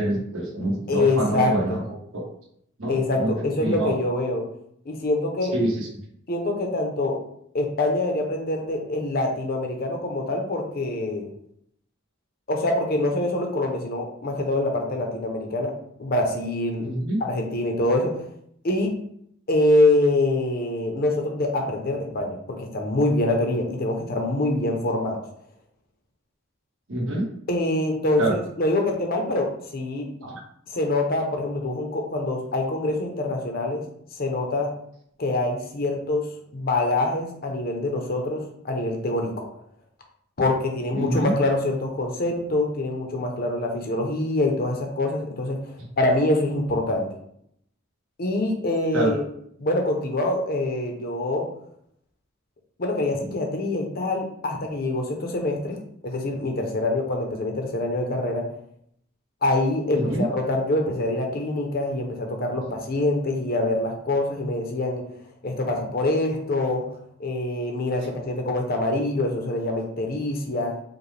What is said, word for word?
Todos mandamos buenas Exacto, fotos, ¿no? exacto, Uf, eso es y lo que no, yo veo. Y siento que, sí, sí, sí. siento que tanto España debería aprender de el latinoamericano como tal, porque, o sea, porque no se ve solo en Colombia, sino más que todo en la parte latinoamericana, Brasil, Ujú. Argentina y todo eso. Y eh, nosotros de aprender de España, porque está muy bien la teoría y tenemos que estar muy bien formados. Ujú. Eh, Claro. entonces, no digo que esté mal, pero sí se nota, por ejemplo, tú vas a un co- cuando hay congresos internacionales, se nota que hay ciertos bagajes a nivel de nosotros, a nivel teórico, porque tienen mucho más Ujú. claro ciertos conceptos, tienen mucho más claro la fisiología y todas esas cosas. Entonces, para mí eso es importante. Y Claro. eh, bueno, continuado, eh, yo, bueno, quería psiquiatría y tal, hasta que llegó sexto semestre, es decir, mi tercer año, cuando empecé mi tercer año de carrera. Ahí empecé a Ujú. rotar yo, empecé a ir a clínicas y empecé a tocar los pacientes y a ver las cosas y me decían, esto pasa por esto, eh, mira ese paciente como está amarillo, eso se le llama ictericia.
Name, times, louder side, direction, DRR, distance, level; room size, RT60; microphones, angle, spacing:
voice 1, 0.0-2.2 2.8-3.9 5.5-5.9 16.8-17.2 26.9-27.3 28.2-28.4 30.2-30.4 40.9-41.3 48.9-49.2 59.9-60.3, right 1 dB, 85° right, -2 dB, 1.3 m, -26 dB
voice 2, 0.9-1.8 2.9-4.5 4.9-5.5 6.3-7.2 7.5-11.3 12.5-15.7 16.0-16.9 17.2-18.2 18.6-18.9 19.5-25.2 27.5-30.1 30.7-33.8 34.2-34.7 35.2-36.3 36.5-39.5 40.4-45.6 46.0-47.1 48.2-49.2 49.6-51.5 52.8-55.8 56.0-58.4 59.4-65.0 65.4-66.8 67.2-70.7, left 2 dB, 50° left, 2 dB, 0.7 m, -25 dB
5.0 x 2.3 x 3.2 m, 0.70 s
head